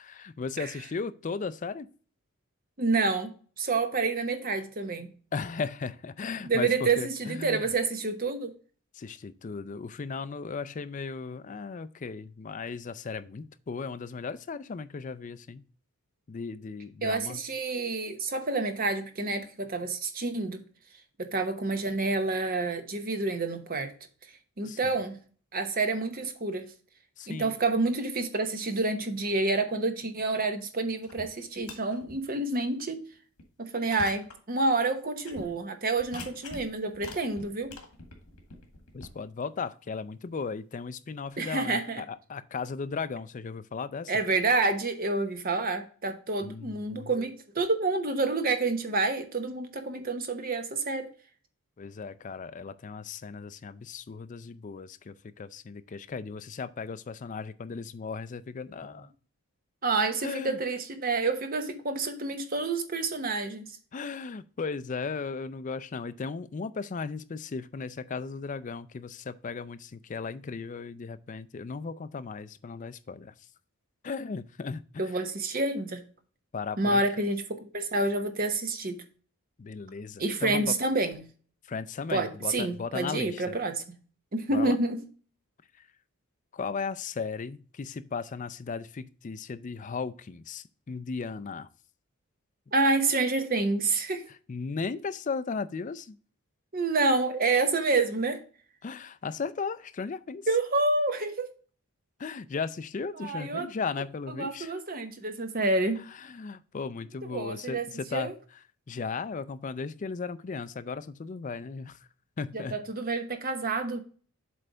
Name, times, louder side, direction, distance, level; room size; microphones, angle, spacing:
voice 1, 0.0-1.9 5.3-7.7 8.9-15.6 16.3-17.4 24.6-25.0 27.2-27.5 38.9-44.1 46.4-47.1 51.8-59.1 60.2-60.6 63.9-73.5 74.0-75.0 76.5-77.0 79.6-80.7 81.6-83.5 84.5-84.8 86.5-91.7 94.5-96.2 98.8-100.5 102.2-104.8 106.2-108.3 108.9-112.1 112.4-112.8, left 5 dB, 35° left, 0.3 m, -36 dB
voice 2, 2.8-3.3 3.6-5.1 6.4-8.5 17.0-20.6 21.2-23.9 24.6-25.2 25.5-26.7 27.3-33.0 33.6-37.7 41.4-42.0 44.1-51.1 59.8-63.6 75.0-76.0 76.8-79.0 80.2-81.2 82.1-83.8 84.3-85.0 92.7-94.2 96.7-98.4 100.5-101.5 103.2-103.7 104.3-106.0 107.3-107.9 108.1-108.3 112.5-114.0, right 3 dB, 40° right, 0.9 m, -28 dB
sound 1, 31.0-31.3 31.6-32.2 32.6-32.7 33.4-33.5 33.9-34.4 34.7-34.8 35.2-35.5 36.0-36.6 36.9-39.1, left 2 dB, 80° left, 1.7 m, -44 dB
7.8 x 3.3 x 5.0 m
head